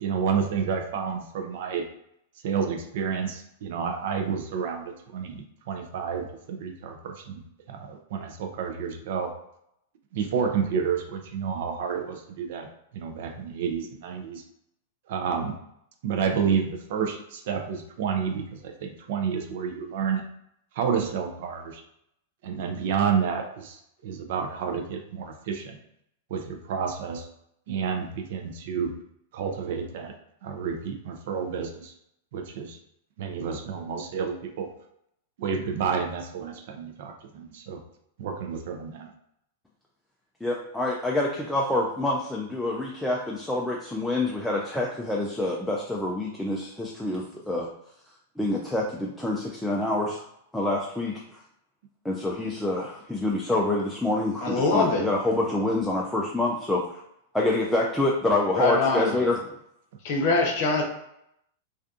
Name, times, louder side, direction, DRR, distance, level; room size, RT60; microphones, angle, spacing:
voice 1, 0.0-1.8 2.4-7.4 7.7-9.3 10.1-12.7 12.9-14.4 15.1-15.5 16.0-20.2 20.8-21.8 22.4-25.8 26.3-27.3 27.7-28.9 29.3-30.1 30.4-31.9 32.3-32.8 33.2-34.7 35.4-37.8 38.2-39.1, right 6 dB, 65° right, 4 dB, 0.4 m, -30 dB
voice 2, 40.4-47.7 48.4-50.2 50.5-51.4 52.0-57.0 57.3-59.4, left 2 dB, 5° left, -3 dB, 0.3 m, -27 dB
voice 3, 54.4-55.0 58.6-59.1 60.0-60.8, left 3 dB, 55° left, 1 dB, 0.7 m, -23 dB
2.4 x 2.3 x 2.5 m, 0.76 s
hypercardioid pair, 110°, 0 cm